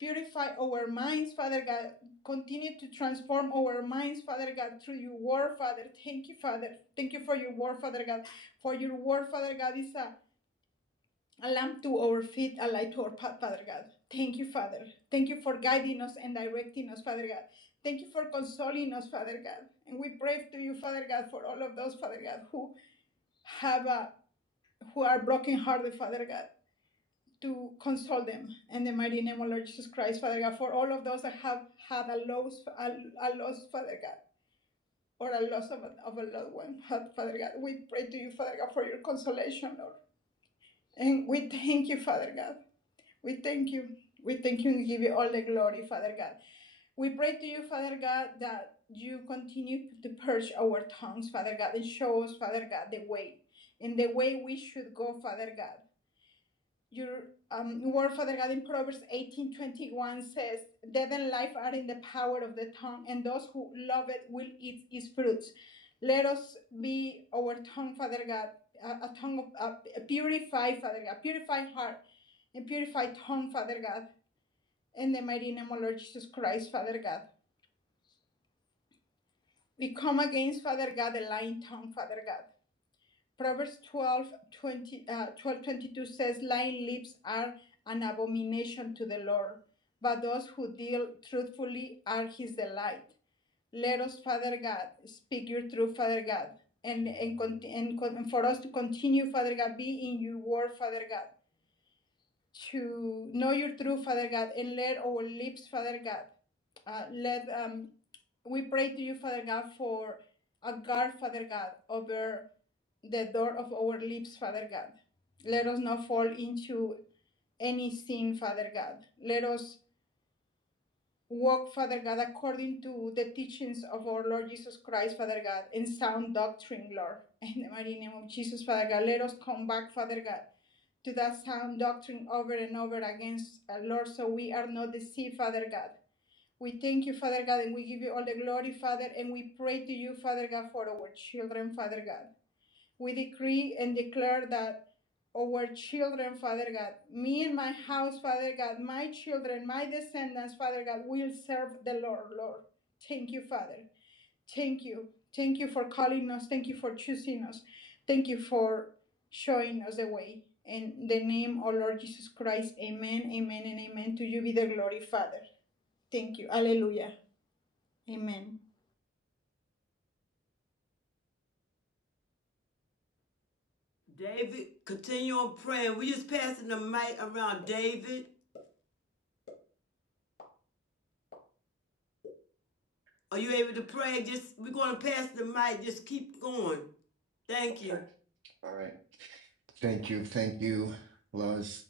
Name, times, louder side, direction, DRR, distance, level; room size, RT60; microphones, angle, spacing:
voice 1, 0.0-10.1 11.4-13.8 14.1-22.7 23.5-24.1 24.8-26.4 27.4-34.2 35.2-39.9 41.0-42.6 43.2-43.9 44.2-55.8 56.9-57.2 57.5-68.5 68.7-72.0 72.5-74.0 74.9-77.2 79.8-82.4 83.4-87.5 87.9-89.6 90.0-93.0 93.7-96.5 96.8-101.3 102.5-106.2 106.9-107.9 108.5-110.2 110.6-112.4 113.0-114.9 115.4-117.0 117.6-119.7 121.3-130.4 131.0-135.9 136.6-142.3 143.0-144.8 145.3-152.6 153.0-153.8 154.5-155.0 155.3-158.9 159.3-160.4 160.7-165.5 166.1-167.1 168.1-168.6, left 2 dB, 25° left, 8 dB, 0.4 m, -34 dB
voice 2, 174.2-178.2 183.3-186.8 187.5-188.0, left 3 dB, 80° left, 6 dB, 0.6 m, -34 dB
sound 1, 177.6-177.7 178.5-178.6 179.5-179.6 180.4-180.5 181.3-181.4 182.2-182.3, left 4 dB, 60° left, 1.0 m, -47 dB
voice 3, 188.6-189.5 189.7-191.8, right 5 dB, 85° right, 5 dB, 0.4 m, -35 dB
3.7 x 2.6 x 4.0 m, 0.41 s
head